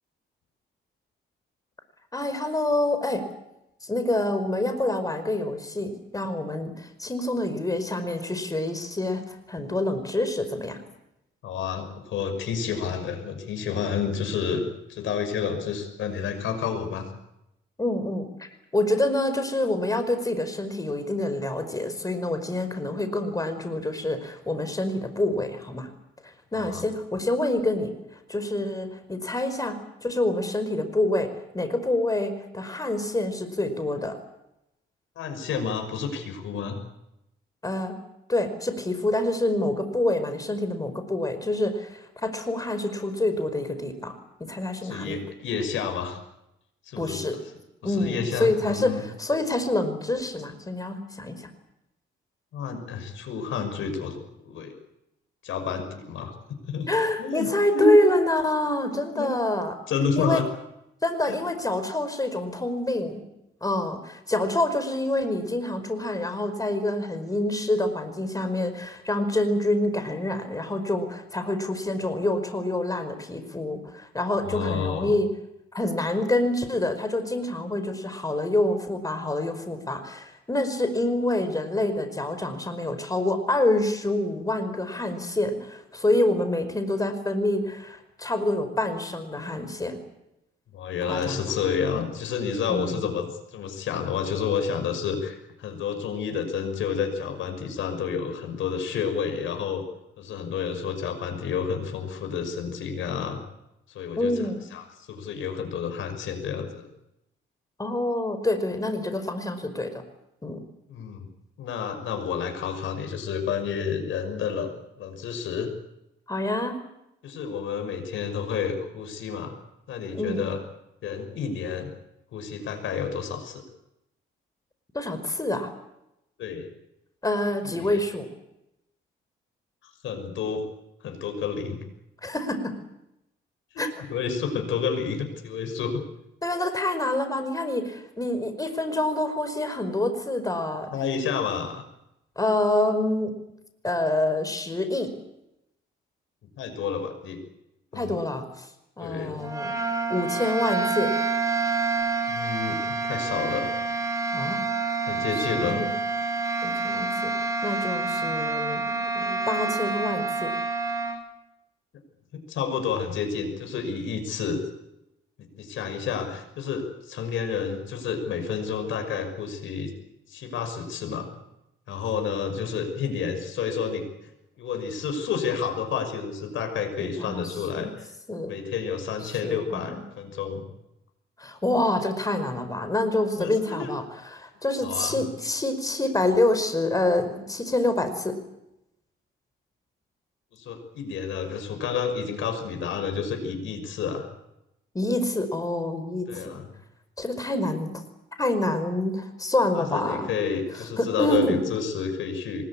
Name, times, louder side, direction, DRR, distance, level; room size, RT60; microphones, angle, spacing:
voice 1, 2.1-3.3 3.8-10.8 17.8-25.9 26.2-27.9 28.3-34.2 37.6-38.0 38.3-44.1 44.4-45.2 47.0-47.4 47.8-51.5 56.9-59.7 60.2-60.4 61.0-63.2 63.6-75.3 75.7-90.0 91.1-91.4 92.7-93.0 104.2-104.6 107.8-110.0 110.4-110.6 116.3-116.8 120.1-120.5 124.9-125.7 127.2-128.3 132.2-132.7 133.8-133.9 136.4-140.9 142.4-143.3 143.8-145.1 147.9-148.7 149.0-149.7 150.1-151.1 154.3-154.6 155.3-155.9 156.6-160.5 177.0-177.4 177.7-177.9 178.3-178.5 179.2-180.0 181.4-184.0 184.3-188.4 194.9-196.4 197.2-198.0 198.4-200.3 201.0-201.6, left 1 dB, 15° left, 8 dB, 5.0 m, -27 dB
voice 2, 11.4-17.1 26.5-26.8 35.2-36.8 44.8-46.2 46.9-47.2 47.8-49.0 52.5-54.7 55.4-56.9 57.2-57.9 59.1-59.3 59.9-60.5 61.3-61.4 74.5-75.2 90.7-99.8 100.2-103.4 103.9-104.3 104.7-106.9 110.9-111.3 111.6-114.7 115.0-115.7 117.2-119.5 119.9-120.6 121.0-121.9 122.3-123.6 126.4-126.7 127.6-128.0 130.0-130.7 131.0-131.8 133.7-136.0 140.9-141.8 146.6-147.4 147.9-148.2 149.0-149.4 152.3-153.7 155.1-155.8 162.3-164.6 165.4-169.9 170.3-171.3 171.9-174.1 174.6-178.1 178.4-180.7 183.4-183.9 184.8-185.2 190.5-194.2 196.3-196.7 199.7-202.6, left 6 dB, 80° left, 5 dB, 6.0 m, -30 dB
sound 1, 149.4-161.2, right 4 dB, 15° right, 4.6 m, -28 dB
24.0 x 21.0 x 8.7 m, 0.86 s
cardioid pair, 90°, 20 cm